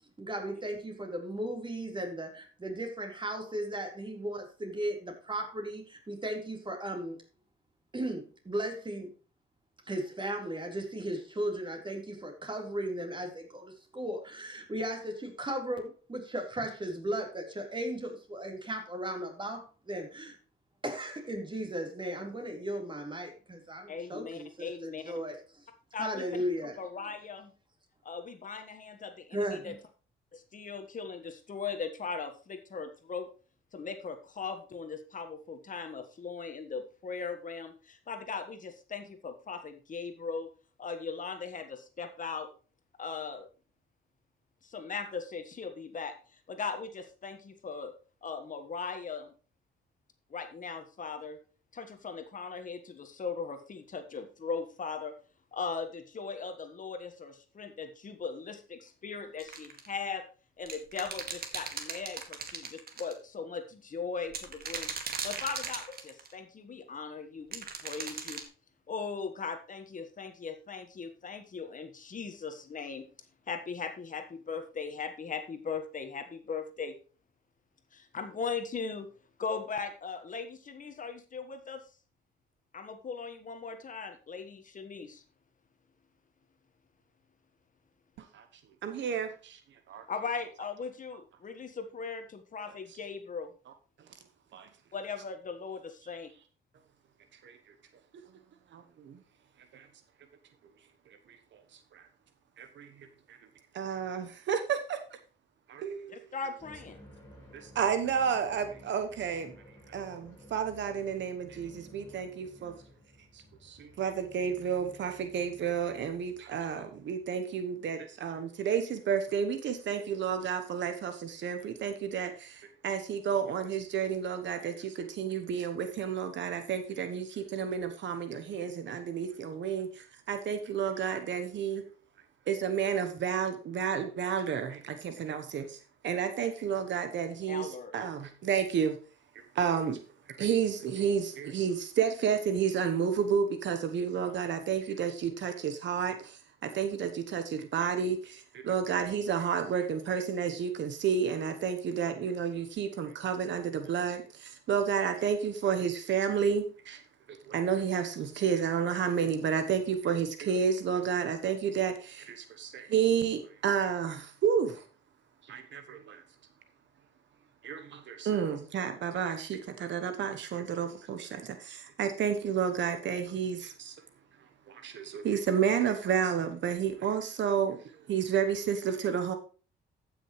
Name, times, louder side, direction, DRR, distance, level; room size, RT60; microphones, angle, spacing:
voice 1, 0.2-7.2 7.9-9.1 9.9-20.3 20.8-25.4 26.0-26.8 29.3-29.7, right 1 dB, 25° right, 2 dB, 4.0 m, -36 dB
voice 2, 23.9-25.1 25.9-26.3 26.8-27.5 28.0-29.7 30.3-33.3 33.7-40.5 40.8-42.5 43.0-43.5 44.6-46.1 46.5-47.9 48.2-49.3 50.3-51.4 51.7-55.2 55.5-60.2 60.6-68.4 68.9-73.1 73.5-77.0 77.9-79.1 79.4-81.8 82.7-85.2 90.1-93.5 94.9-96.3 106.1-107.0 137.5-137.9, left 5 dB, 40° left, 7 dB, 1.5 m, -39 dB
sound 1, 59.4-59.9 60.7-63.1 64.3-66.3 67.5-68.5, right 5 dB, 50° right, 2.1 m, -38 dB
voice 3, 88.8-89.6 89.9-90.0 94.5-94.7 97.4-97.6 98.7-99.2 99.7-99.9 101.9-102.0 102.6-103.4 103.7-105.0 105.7-106.2 107.5-109.6 109.9-112.7 113.3-131.8 132.5-137.7 137.9-139.0 139.3-140.0 140.3-157.0 157.5-164.8 165.5-166.2 167.6-174.0 174.7-177.8 178.1-179.4, right 7 dB, 65° right, 8 dB, 1.1 m, -31 dB
sound 2, 106.6-117.6 117.9-118.0 119.2-119.3 120.8-120.9 122.4-122.5, equal, 15° left, 5.3 m, -55 dB
14.5 x 6.3 x 3.2 m, 0.37 s
cardioid pair, 90°, 20 cm